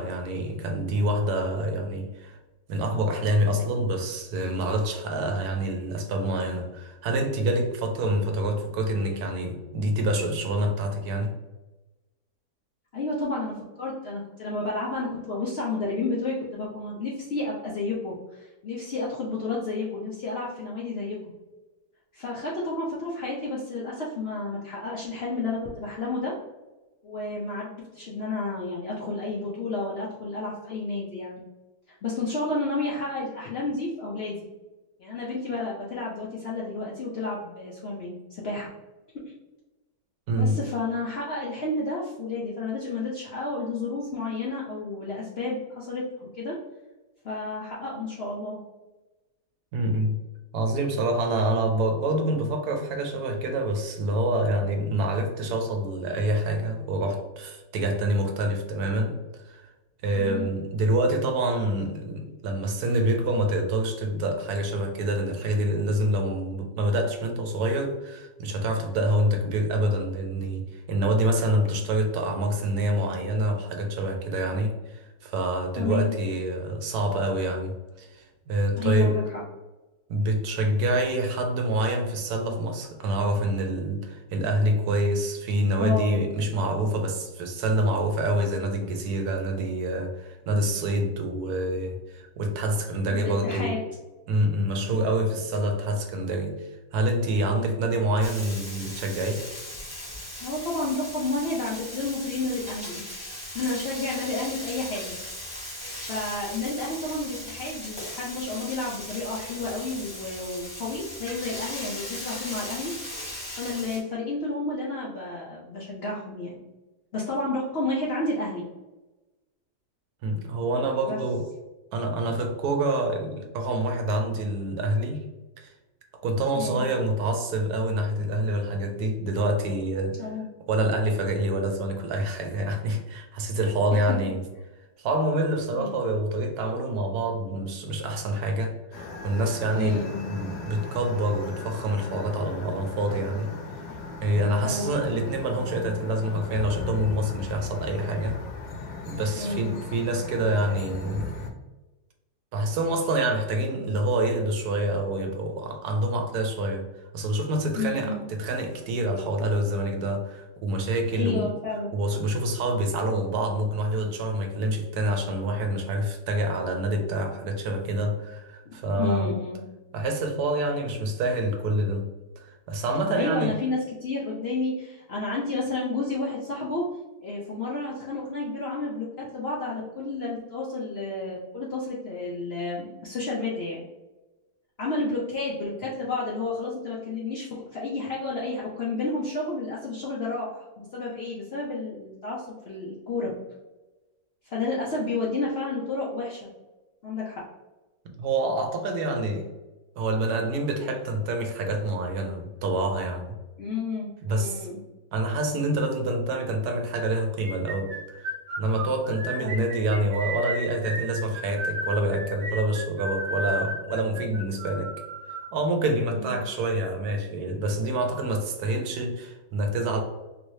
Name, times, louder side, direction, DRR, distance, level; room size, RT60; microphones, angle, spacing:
voice 1, 0.0-2.4 2.7-11.3 40.3-40.6 49.7-50.2 50.5-59.2 59.5-59.6 60.0-79.2 80.1-93.8 94.3-99.4 120.2-121.5 121.9-125.3 125.6-125.7 126.2-130.3 130.7-134.4 135.0-140.0 140.3-143.5 144.2-148.4 149.1-151.3 152.5-156.9 157.1-161.5 161.9-169.3 169.9-172.1 172.4-173.6 198.2-199.5 200.0-203.4 204.2-204.7 205.1-208.2 208.6-214.9 215.5-220.0, right 1 dB, 75° right, 4 dB, 1.1 m, -26 dB
voice 2, 12.9-21.3 22.1-26.3 27.0-27.7 27.9-31.4 32.0-34.4 35.0-38.7 40.3-46.6 47.2-48.6 60.1-60.5 75.8-76.1 78.7-79.4 85.8-86.2 93.1-93.8 94.8-95.1 97.5-98.0 100.4-103.0 103.5-105.2 106.1-112.9 113.5-116.6 117.1-118.6 120.8-121.2 126.5-126.8 130.2-130.5 133.9-134.0 135.7-136.1 139.7-140.3 144.6-144.9 149.3-149.8 157.7-158.2 161.1-161.9 168.7-169.6 173.2-176.8 177.2-183.9 184.8-187.5 187.7-193.3 194.4-196.5 197.0-197.4 203.6-204.8 209.4-209.7 216.1-216.3, left 3 dB, 65° left, -5 dB, 0.6 m, -31 dB
Frying (food), 98.2-114.0, left 1 dB, 10° right, 0.4 m, -38 dB
sound 1, 138.9-151.5, left 3 dB, 90° left, 1.2 m, -37 dB
sound 2, 207.4-215.5, right 2 dB, 55° right, 0.9 m, -33 dB
3.1 x 3.0 x 2.7 m, 1.1 s
omnidirectional pair, 1.8 m